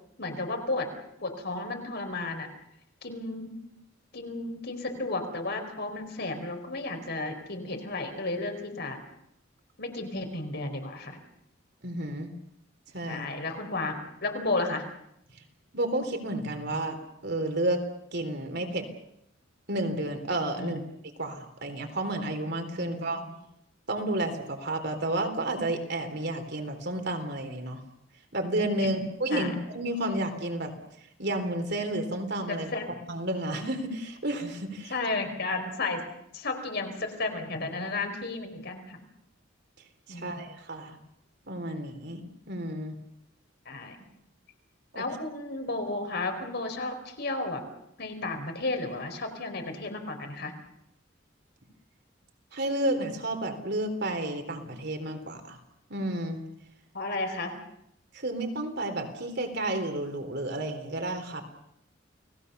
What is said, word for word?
เหมือนกับว่าปวดปวดท้องมันทรมานอ่ะกินกินกินสะดวกแต่ว่าท้องมันแสบเราก็ไม่อยากจะกินเผ็ดเท่าไหร่ก็เลยเลือกที่จะไม่กินเผ็ดหนึ่งเดือนดีกว่าค่ะอือหือใช่ใช่แล้วคุณกวางแล้วคุณโบล่ะคะโบก็คิดเหมือนกันว่าเออเลือกกินไม่เผ็ดหนึ่งเดือนเออหนึ่งดีกว่าอะไรเงี้ยเพราะเหมือนอายุมากขึ้นก็ต้องดูแลสุขภาพแล้วแต่ว่าก็อาจจะแอบมีอยากกินแบบส้มตำอะไรนี่เนาะแบบเดือนหนึ่งผู้หญิงต้องมีความอยากกินแบบยำวุ้นเส้นหรือส้มตำอะไรสักครั้งหนึ่งอะใช่เหมือนกันใส่ชอบกินยำแซ่บๆเหมือนกันแต่นานๆที่เหมือนกันค่ะใช่ค่ะประมาณนี้ อืมใช่แล้วคุณโบคะคุณโบชอบเที่ยวแบบในต่างประเทศหรือว่าชอบเที่ยวในประเทศมากกว่ากันคะให้เลือกเนี่ยชอบแบบเลือกไปต่างประเทศมากกว่า อืมเพราะอะไรคะคือไม่ต้องไปแบบที่ไกลๆหรือหรูๆหรืออะไรอย่างงี้ก็ได้ค่ะ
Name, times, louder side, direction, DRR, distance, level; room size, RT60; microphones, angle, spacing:
voice 1, 0.2-0.9 1.2-2.5 3.0-3.5 4.1-9.0 9.8-11.2 13.0-14.8 20.6-20.8 22.7-23.3 28.8-28.9 29.3-29.5 32.5-32.8 34.9-36.0 36.3-39.0 40.1-40.5 43.6-44.0 44.9-47.6 48.0-50.6 56.9-57.5, left 2 dB, 55° left, 5 dB, 4.5 m, -33 dB
voice 2, 11.8-12.3 12.9-13.3 15.7-17.0 17.2-17.8 18.1-18.9 19.7-20.8 21.2-23.2 23.9-27.8 28.3-30.7 31.2-32.7 33.1-34.9 40.1-40.9 41.5-42.2 42.5-42.9 44.9-45.0 52.5-55.6 55.9-56.4 58.1-61.4, right 1 dB, 55° right, 5 dB, 4.0 m, -31 dB
29.5 x 19.5 x 7.0 m, 0.79 s
head